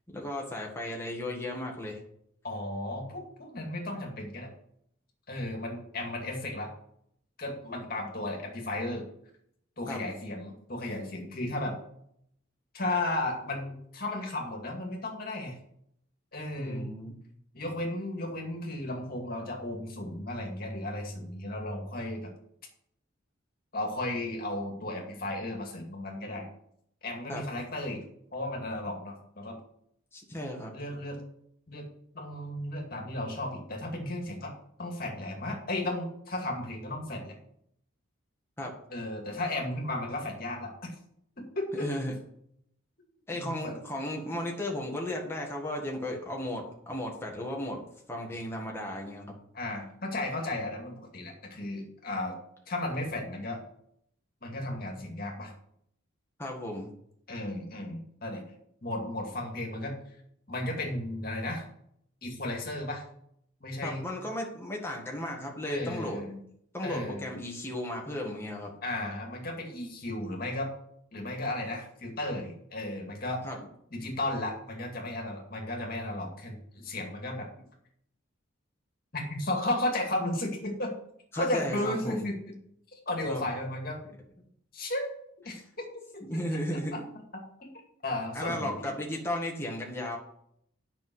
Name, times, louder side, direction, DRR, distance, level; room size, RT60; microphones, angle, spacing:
voice 1, 0.1-2.0 9.9-10.0 16.6-17.2 27.3-27.4 30.1-30.7 38.6-38.7 41.8-42.2 43.3-49.4 56.4-56.9 63.8-66.2 66.7-68.7 73.4-73.6 81.3-82.2 83.3-83.4 86.2-87.0 88.3-90.2, left 1 dB, 10° left, -1 dB, 1.8 m, -35 dB
voice 2, 2.4-4.5 5.3-6.7 7.4-9.1 9.8-11.8 12.7-15.5 16.3-16.9 17.5-22.3 23.7-26.5 27.0-28.0 28.3-29.6 30.7-31.2 31.7-31.8 32.1-34.5 34.8-37.4 38.9-40.9 41.4-41.9 43.3-43.8 49.5-52.4 52.7-53.6 54.4-55.5 57.3-58.4 58.8-60.0 60.5-61.7 62.2-63.0 63.6-64.0 65.7-66.4 66.8-67.3 68.8-70.7 71.1-73.4 73.9-77.5 79.1-80.9 81.4-82.5 83.1-84.0 84.7-85.1 85.4-85.9 87.3-87.7 88.0-88.9, left 1 dB, 45° left, 1 dB, 2.2 m, -34 dB
8.8 x 6.0 x 6.2 m, 0.71 s
head